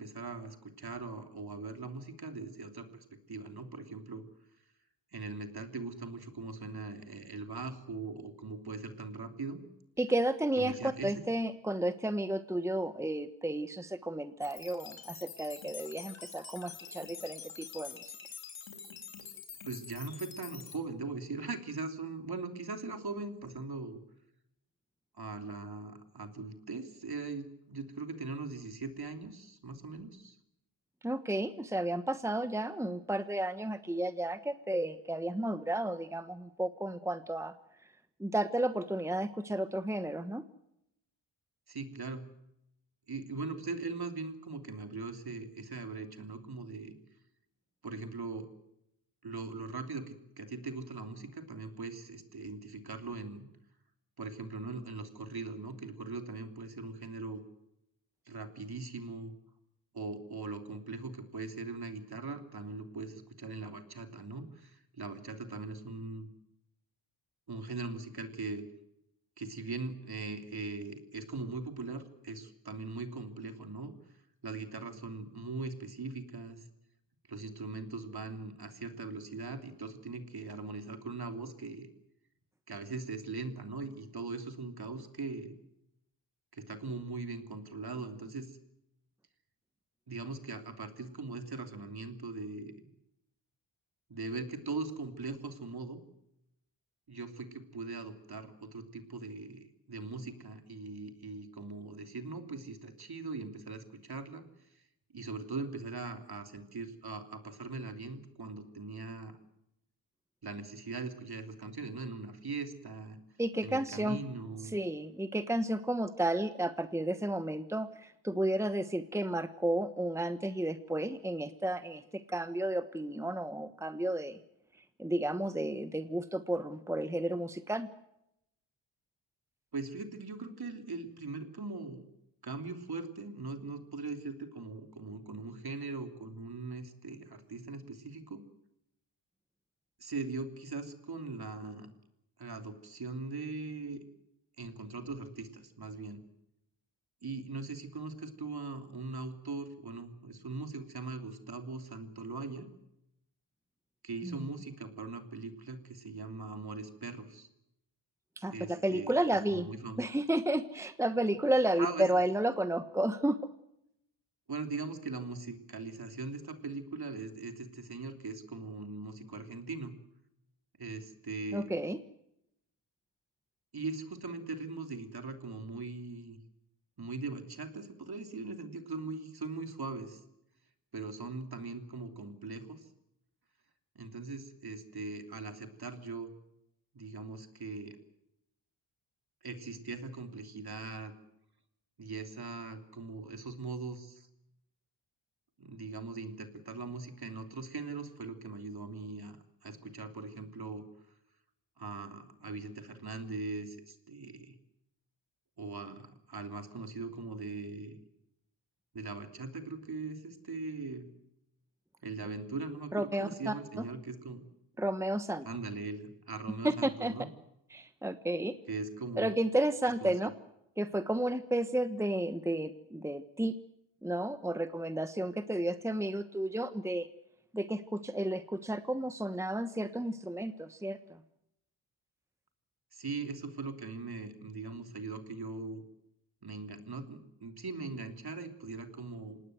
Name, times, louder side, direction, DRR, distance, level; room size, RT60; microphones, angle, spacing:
voice 1, 0.0-2.9 3.3-4.3 5.1-9.6 10.5-11.2 19.6-24.0 25.1-30.4 41.7-42.3 43.1-46.9 47.8-48.5 49.2-53.5 54.2-57.4 58.3-59.3 59.9-66.3 67.5-68.6 69.4-73.9 74.4-76.6 77.3-81.9 82.7-85.5 86.5-88.6 90.1-92.9 94.1-96.0 97.1-104.4 105.1-109.4 110.4-113.2 113.6-114.7 129.7-132.0 132.4-138.4 140.0-141.9 142.4-144.0 144.6-146.2 147.2-152.7 154.0-157.5 158.5-159.1 159.5-160.0 161.8-162.1 164.5-169.9 170.8-171.7 173.7-176.4 177.0-180.2 180.9-182.8 183.9-186.3 186.9-188.0 189.4-191.1 192.0-194.3 195.6-200.9 201.8-204.5 205.6-208.0 208.9-211.1 212.0-214.4 215.4-217.3 218.7-219.3 220.0-220.1 232.9-235.8 236.4-239.4, right 3 dB, 50° right, 6 dB, 3.2 m, -40 dB
voice 2, 10.0-18.1 31.0-37.5 38.2-40.4 113.4-114.2 114.7-122.0 122.3-124.4 125.0-127.9 154.2-154.5 158.4-159.7 160.0-163.4 171.5-172.0 212.9-213.5 214.8-215.5 216.6-217.1 217.7-218.5 219.2-220.3 220.8-223.5 224.0-227.1 227.5-231.2, right 1 dB, 5° right, 11 dB, 1.2 m, -32 dB
sound 1, 14.4-20.8, left 6 dB, 75° left, 4.0 m, -47 dB
26.5 x 19.0 x 7.9 m, 0.80 s
cardioid pair, 65°, 47 cm